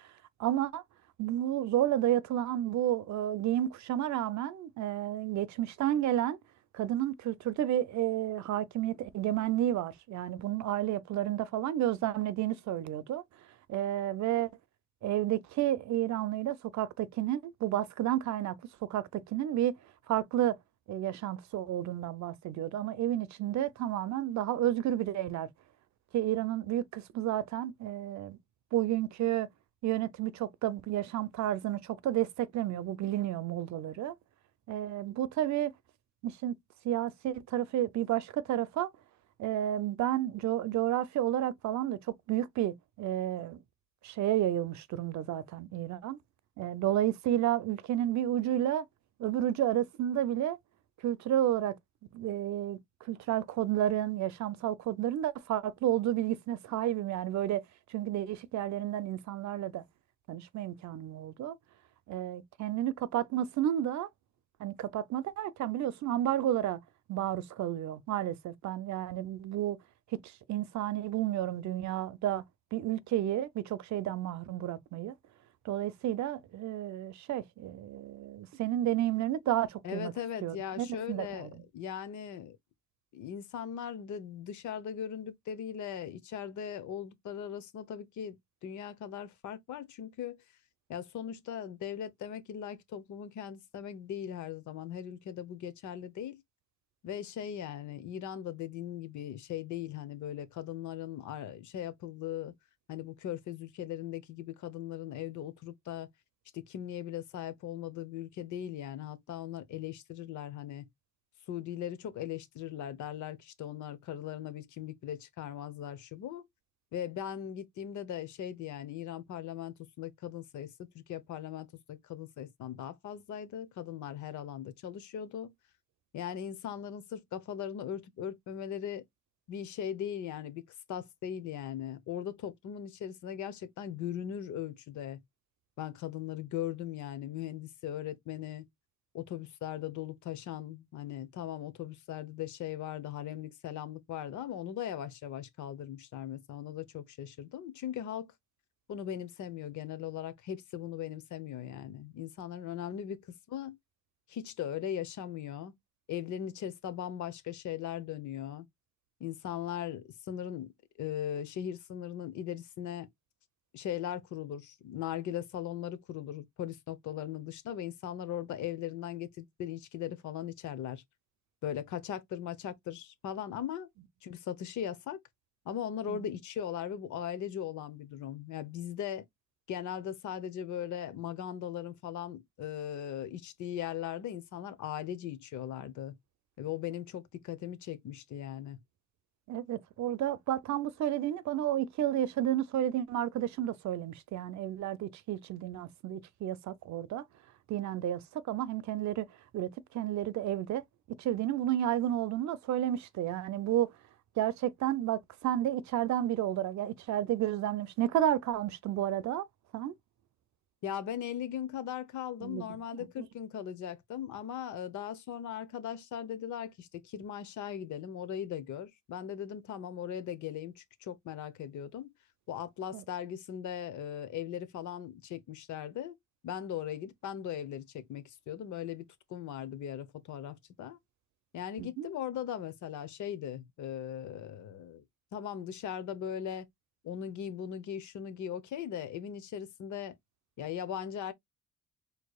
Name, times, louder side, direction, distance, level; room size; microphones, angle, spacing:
voice 1, 0.4-0.8 1.2-6.4 6.7-13.2 13.7-14.5 15.0-18.6 18.8-19.7 20.1-20.6 20.9-25.5 26.1-28.4 28.7-29.5 29.8-34.1 34.7-35.7 36.2-36.6 36.8-38.9 39.4-43.6 44.0-46.2 46.6-48.9 49.2-50.6 51.0-51.8 52.1-52.8 53.1-57.6 57.9-59.8 60.3-61.6 62.1-64.1 64.6-66.8 67.1-69.8 70.1-72.4 72.7-75.2 75.6-80.1 80.4-81.5 176.1-176.2 189.5-197.2 197.7-199.3 199.5-200.8 201.1-203.9 204.4-209.4 209.7-209.9 212.4-212.6 213.2-213.3 222.9-223.0 231.8-232.1, right 12 dB, 70° right, 0.6 m, -31 dB
voice 2, 79.8-82.6 83.1-88.4 88.6-90.4 90.9-96.4 97.0-102.5 102.9-106.1 106.5-110.9 111.5-116.4 116.9-125.5 126.1-129.0 129.5-130.6 130.9-135.2 135.8-138.7 139.1-148.3 148.9-153.2 153.5-153.8 154.3-155.8 156.1-158.7 159.2-160.7 161.0-163.1 163.7-171.0 171.6-173.9 174.2-175.2 175.6-179.2 179.7-186.1 186.6-188.8 210.8-222.1 222.5-226.1 226.4-229.0 229.3-231.0 231.5-235.0 235.3-236.7 237.0-240.2 240.6-241.3, left 10 dB, 75° left, 0.9 m, -39 dB
4.7 x 3.2 x 2.3 m
cardioid pair, 90°, 30 cm